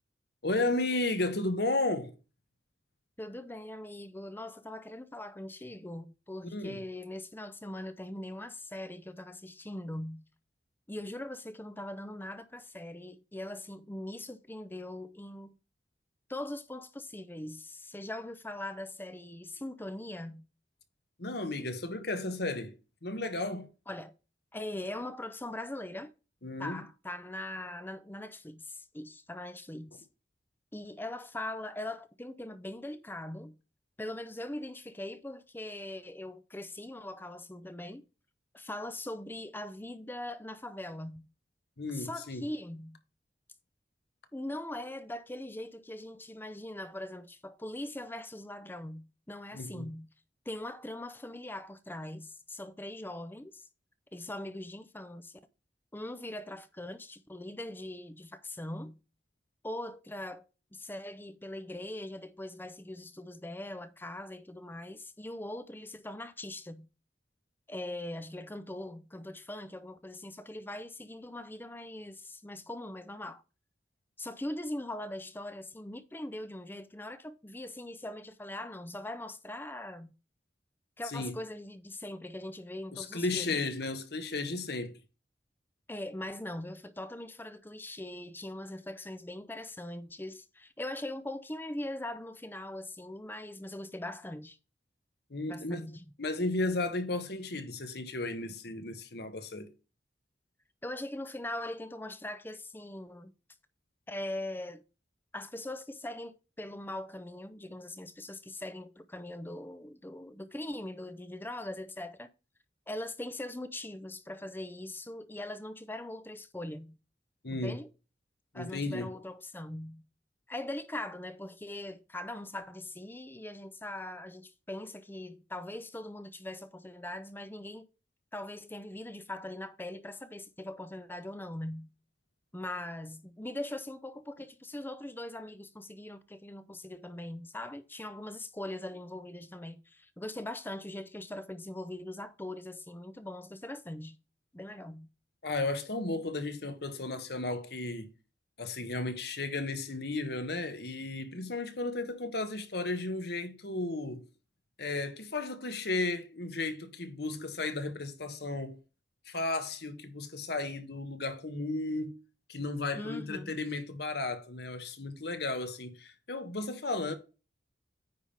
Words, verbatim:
Oi, amiga, tudo bom? Tudo bem, amigo? Nossa, eu tava querendo falar contigo Hum, porque nesse final de semana eu terminei uma série que eu tava assistindo e eu juro a você que eu não tava dando nada pra série e ela, assim, me surpreendeu em todos os pontos possíveis. Você já ouviu falar da série Sintonia? não, amiga, sobre o que é essa série? Nome legal. Olha, é é uma produção brasileira, Hum, tá? Tá na, na, na Netflix. Isso, tá na Netflix. E ela fala, ela tem um tema bem delicado. Pelo menos eu me identifiquei porque eu cresci em um local assim também. Fala sobre a vida na favela. hum, Só sim. que não é daquele jeito que a gente imagina, por exemplo, tipo a polícia versus ladrão. Não é assim. Uhum, Tem uma trama familiar por trás. São três jovens, eles são amigos de infância. Um vira traficante, tipo líder de, de facção. Outra segue pela igreja, depois vai seguir os estudos dela, casa e tudo mais. E o outro, ele se torna artista. É, acho que ele é cantor, cantor de funk, alguma coisa assim. Só que ele vai seguindo uma vida mais, mais comum, mais normal. Só que o desenrolar da história, assim, me prendeu de um jeito que na hora que eu vi, assim, inicialmente eu falei, ah, não, só vai mostrar aquelas sim. coisas de, de sempre que a gente vê em Os todos os clichês, filmes. né? Os clichês de sempre. É, mas não, viu? Foi totalmente fora do clichê, tinha umas reflexões bem interessantes. Eu achei um pouquinho enviesado no final, assim, mas, mas eu gostei bastante. Hum, mas, Bastante. mas enviesado em qual sentido você sentiu aí nesse, nesse final da série? Eu achei que no final ele tentou mostrar que, assim, é, as pessoas que seguem pelo mau caminho, digamos assim, as pessoas que seguem para o caminho do, do, do crime, do, de, de drogas, etcétera, elas têm seus motivos para fazer isso e elas não tiveram outra escolha, Hum, entende? Elas não tiveram entendi. outra opção. É delicado, né? Porque cada um sabe de si e a gente, sa- a gente pensa que talvez todo mundo tivesse oportunidades, mas ninguém talvez tenha vivido de fato ali na pele para saber se teve oportunidade ou não, né? Mas me deixou assim um pouco porque, tipo, se os outros dois amigos conseguiram, por que que ele não conseguiu também, sabe? Tinha algumas escolhas ali envolvidas também. Eu gostei bastante o jeito que a história foi desenvolvida, os atores, assim, muito bons. Gostei bastante. Bem legal. Ah, eu acho tão bom quando a gente tem uma produção nacional que, assim, realmente chega nesse nível, né? E principalmente quando tenta contar as histórias de um jeito é, que foge do clichê, um jeito que busca sair da representação fácil, que busca sair do lugar comum, que não vai para o Uhum. entretenimento barato, né? Eu acho isso muito legal, assim. Eu, você falando.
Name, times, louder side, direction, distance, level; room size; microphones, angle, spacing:
voice 1, 0.4-2.1 6.5-6.8 21.2-22.7 23.0-23.7 26.4-26.8 41.8-42.4 49.5-49.9 81.1-81.3 82.9-85.0 95.3-95.9 96.2-99.7 117.4-117.8 118.5-119.1 145.4-148.1 148.6-154.3 154.8-158.8 159.3-162.2 162.5-167.2, left 2 dB, 60° left, 1.3 m, -34 dB
voice 2, 3.2-10.2 10.9-15.5 16.3-20.4 23.9-24.1 24.5-26.1 26.6-30.1 30.7-33.6 34.0-38.0 38.5-41.3 41.9-43.0 44.3-50.1 50.5-53.7 54.1-55.4 55.9-59.0 59.6-60.5 60.7-66.9 67.7-73.4 74.2-80.1 81.0-83.6 85.9-94.6 95.5-96.1 100.8-103.3 104.1-104.8 105.3-112.3 112.9-117.0 117.5-117.9 118.5-120.1 120.5-127.9 128.3-131.9 132.5-144.2 144.5-145.1 162.9-163.6, left 1 dB, 10° left, 0.6 m, -41 dB
9.5 x 3.6 x 5.6 m
head